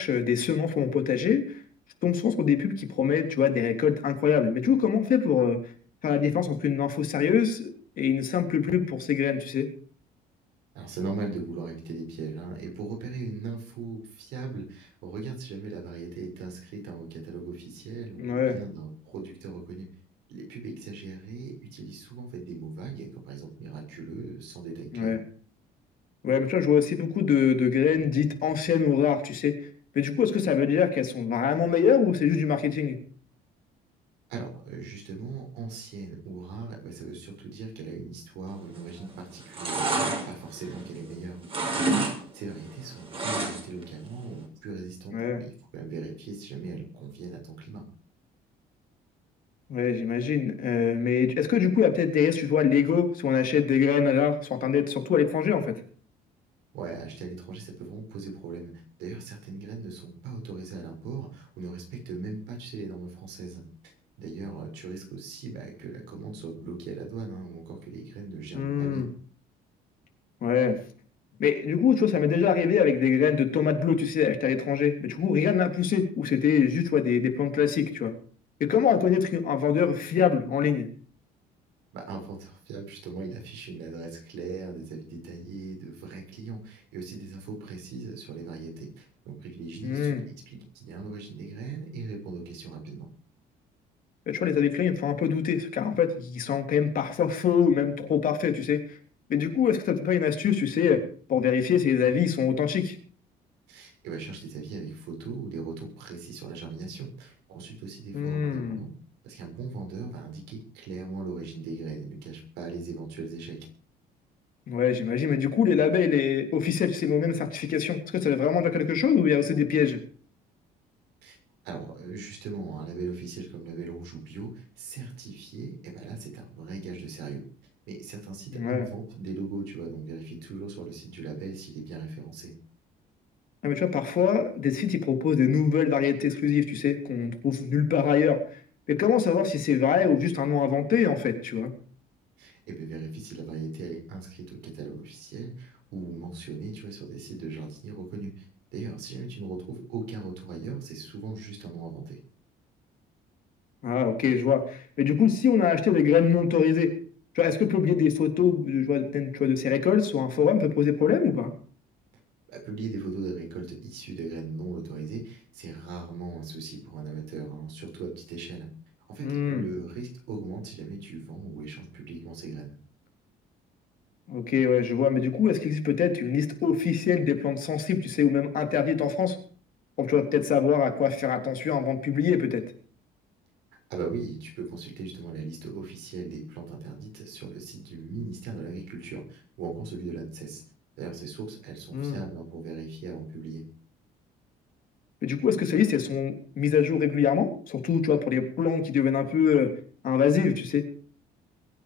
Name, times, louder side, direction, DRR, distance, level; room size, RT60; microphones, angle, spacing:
voice 1, 0.0-1.6 2.0-5.6 6.0-7.7 8.0-9.7 18.2-18.6 24.9-25.2 26.2-29.6 30.0-33.0 45.1-45.4 49.7-55.8 68.5-69.1 70.4-70.8 71.4-78.1 78.6-80.9 89.8-90.2 94.3-98.8 99.3-101.0 101.3-103.0 108.1-108.8 114.7-120.0 128.5-128.9 133.6-138.4 138.9-141.7 153.8-156.9 157.4-161.5 169.2-169.6 174.3-179.4 180.0-182.6 191.9-192.2 195.2-199.7 200.0-200.8, left 7 dB, 55° left, 5 dB, 3.5 m, -24 dB
voice 2, 10.7-19.9 20.3-25.1 34.3-41.4 41.8-47.8 56.7-58.7 59.0-63.9 64.2-69.1 81.9-90.1 90.4-93.1 103.7-108.9 109.2-113.6 121.2-121.4 121.6-127.4 127.9-132.5 142.4-148.5 148.7-152.2 162.5-168.7 169.1-172.7 183.9-190.6 191.0-193.6, right 4 dB, 85° right, 2 dB, 6.8 m, -38 dB
sound 1, 38.7-39.1 39.4-41.1 41.4-42.2 42.4-43.8 44.2-44.3, right 2 dB, 35° right, 5.6 m, -28 dB
23.0 x 9.5 x 5.2 m, 0.43 s
cardioid pair, 110°, 17 cm